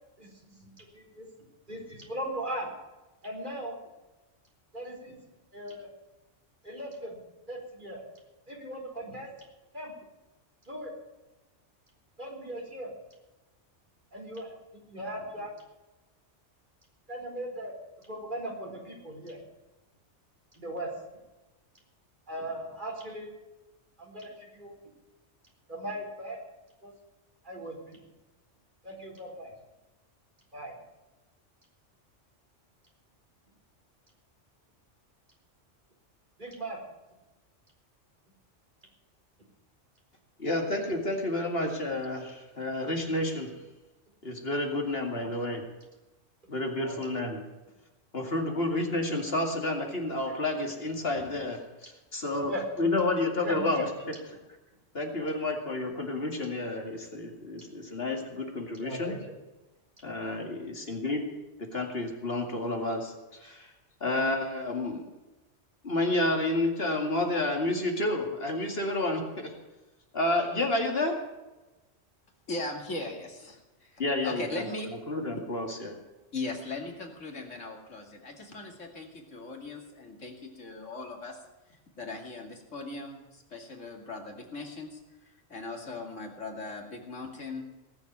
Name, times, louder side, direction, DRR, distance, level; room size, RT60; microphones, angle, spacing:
voice 1, 0.2-1.3 1.7-2.7 3.2-3.8 4.7-5.2 5.5-5.9 6.6-7.2 7.5-8.0 8.5-9.3 9.7-9.9 10.6-10.9 12.2-12.9 14.1-15.5 17.1-17.7 18.1-19.4 20.5-20.9 22.3-23.3 24.0-24.8 25.7-26.4 26.8-26.9 27.4-28.0 28.8-29.5 30.5-30.8 36.4-36.8 45.1-45.3 46.7-47.0 50.3-50.4 51.3-51.4 52.5-52.6 53.4-53.8 55.2-55.3 58.7-59.2, right 1 dB, 40° right, -1 dB, 4.5 m, -38 dB
voice 2, 40.4-43.5 44.2-45.6 46.5-47.4 48.1-52.5 52.8-54.2 54.9-59.2 60.0-61.2 61.6-63.7 64.0-65.0 65.8-69.5 70.1-71.2 74.0-76.0, left 2 dB, 55° left, 3 dB, 2.5 m, -30 dB
voice 3, 72.5-74.9 75.4-75.5 76.3-81.4 82.0-87.6, left 2 dB, 90° left, 2 dB, 2.8 m, -39 dB
18.5 x 7.2 x 9.4 m, 1.1 s
omnidirectional pair, 1.2 m